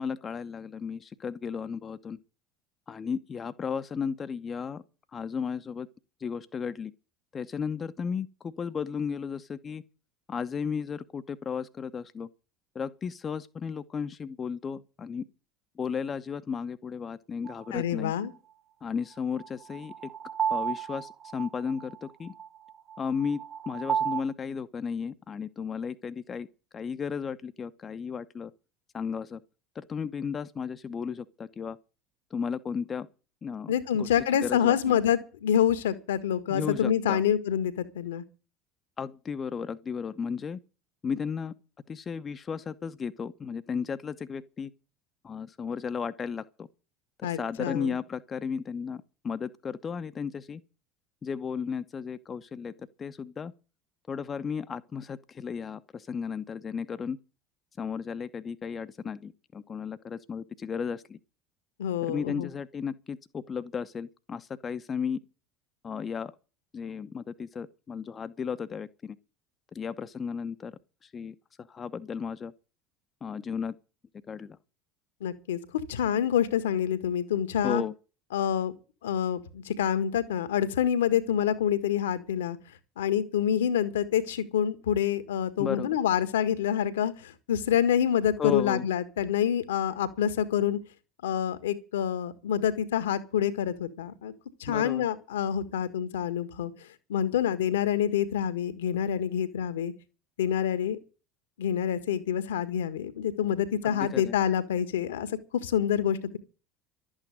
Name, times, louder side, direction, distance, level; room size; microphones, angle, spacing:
voice 1, 0.0-2.2 2.9-4.8 5.1-5.9 6.2-6.9 7.3-9.8 10.3-12.3 12.7-15.2 15.8-18.1 18.8-19.9 20.5-22.3 23.0-26.5 26.7-28.5 28.9-29.4 29.7-31.8 32.3-33.1 33.4-34.1 34.4-35.0 36.5-37.2 39.0-40.6 41.0-41.5 41.9-44.7 45.2-46.7 47.2-50.6 51.2-53.5 54.1-57.2 57.8-61.2 62.0-65.2 65.8-66.3 66.7-69.2 69.7-70.7 71.0-72.5 73.2-73.8 74.3-74.6 77.6-77.9 85.6-86.0 88.4-88.9 94.7-95.1 103.8-104.3, left 6 dB, 30° left, 0.9 m, -34 dB
sound 1, 17.5-17.6 19.4-24.2, right 8 dB, 30° right, 1.3 m, -33 dB
voice 2, 17.7-18.3 33.7-38.2 47.2-48.0 61.8-62.5 75.2-75.6 75.9-77.8 78.3-78.7 79.0-82.6 83.0-90.8 91.2-94.3 94.6-96.7 97.1-99.9 100.4-101.0 101.6-105.3 105.6-106.4, left 9 dB, 65° left, 1.6 m, -27 dB
12.5 x 8.9 x 9.2 m
figure-of-eight pair, 70°, 0 cm